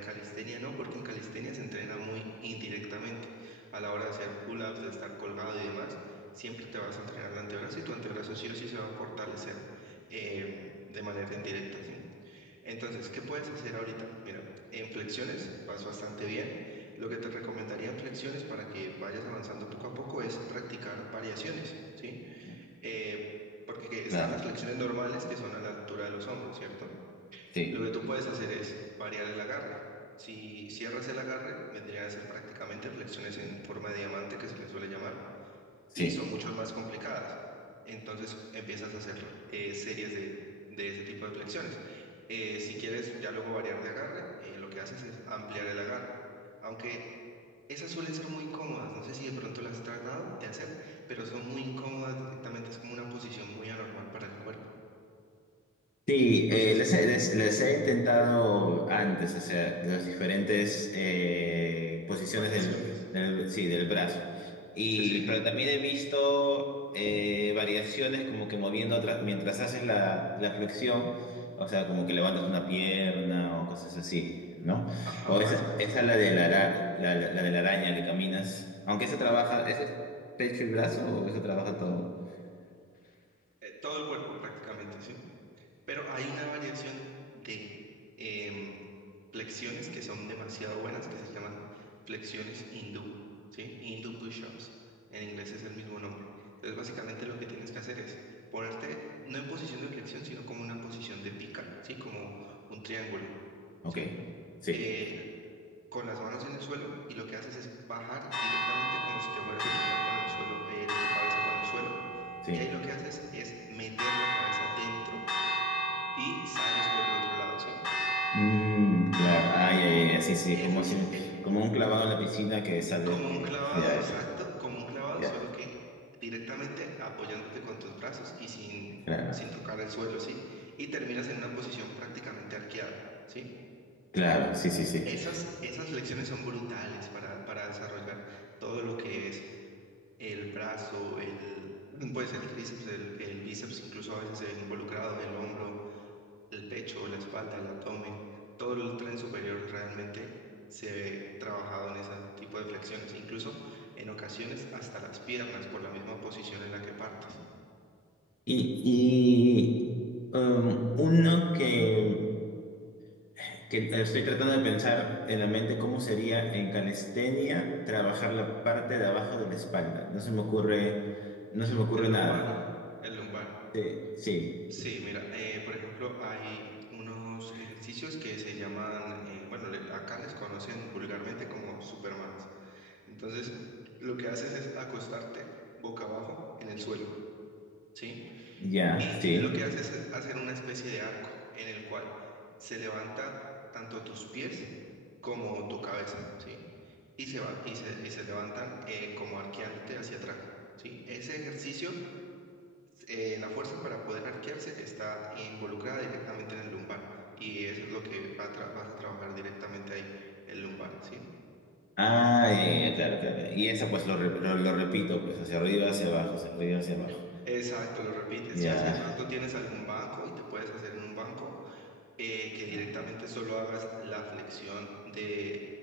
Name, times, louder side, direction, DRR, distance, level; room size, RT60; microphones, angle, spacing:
voice 1, 0.0-14.4 14.7-23.2 23.7-26.9 27.3-29.8 30.2-35.1 35.4-35.5 36.0-37.3 37.8-40.3 40.7-46.1 46.6-47.0 47.7-54.6 56.5-56.8 62.3-63.0 64.9-65.3 75.0-75.7 83.6-85.2 85.6-87.0 87.3-87.7 88.2-88.8 89.3-93.1 93.5-94.7 95.1-98.2 98.5-99.0 99.2-103.3 103.9-104.1 104.7-105.2 105.9-112.2 112.5-115.2 116.1-117.8 120.5-121.2 123.1-125.7 126.2-128.9 129.3-133.0 133.3-133.5 135.1-139.7 140.2-146.1 146.5-150.3 150.7-157.4 171.6-172.5 173.0-173.5 174.7-183.5 184.0-185.4 185.8-187.0 187.9-188.7 189.0-193.3 193.7-194.7 195.2-196.2 196.5-200.4 200.8-202.2 203.0-211.2 217.1-217.2 217.4-225.6, right 2 dB, 40° right, -3 dB, 4.0 m, -39 dB
voice 2, 56.1-62.7 63.1-66.7 66.9-71.1 71.6-74.3 74.6-79.9 80.4-82.1 103.8-104.1 104.6-104.8 112.4-112.6 118.3-121.1 121.4-123.4 123.7-124.1 125.2-125.3 129.1-129.4 134.1-135.1 158.5-159.7 160.3-162.2 163.4-171.0 171.5-172.4 173.7-174.5 188.6-189.5 212.0-217.2 218.5-219.0, left 1 dB, 40° left, 4 dB, 1.8 m, -28 dB
Church bell, 108.3-122.3, right 1 dB, 85° left, 5.5 m, -34 dB
28.5 x 14.5 x 6.9 m, 2.3 s
head